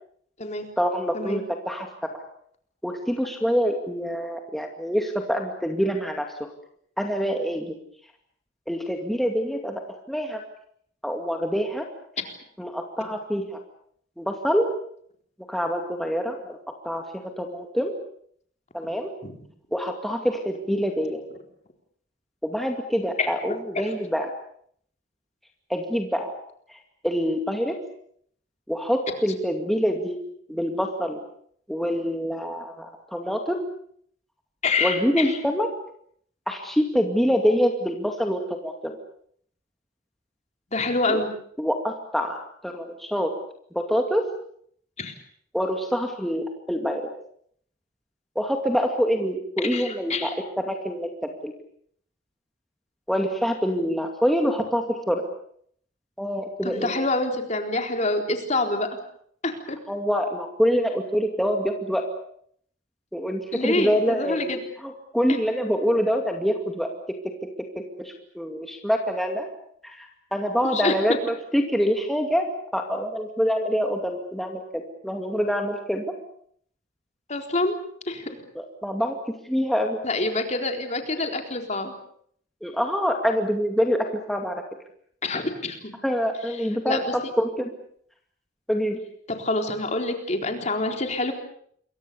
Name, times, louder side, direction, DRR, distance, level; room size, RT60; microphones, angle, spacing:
voice 1, 0.8-2.2 2.8-6.5 7.0-7.7 8.7-9.8 10.1-10.4 11.0-11.9 12.6-13.6 14.2-14.7 15.5-16.6 16.8-17.9 18.7-19.1 19.7-21.2 22.4-24.3 25.7-26.3 26.7-27.8 28.7-30.2 30.5-31.2 31.7-33.6 34.8-35.7 36.5-39.0 41.1-41.2 41.6-43.3 43.7-44.2 45.5-47.1 48.4-51.5 53.1-55.3 56.2-56.9 59.9-62.1 63.1-66.9 67.7-69.5 69.8-72.5 72.7-76.1 78.5-80.0 82.6-84.6 86.0-87.7 88.7-89.0, equal, ahead, 2 dB, 2.3 m, -26 dB
voice 2, 34.6-35.3 40.7-41.3 45.0-45.1 49.7-50.3 56.6-58.9 59.4-59.8 63.5-64.6 70.6-70.9 77.3-77.8 78.1-78.3 80.0-81.9 85.2-85.9 86.9-87.0 89.3-91.3, left 2 dB, 35° left, 4 dB, 4.1 m, -26 dB
28.0 x 23.0 x 7.0 m, 0.65 s
head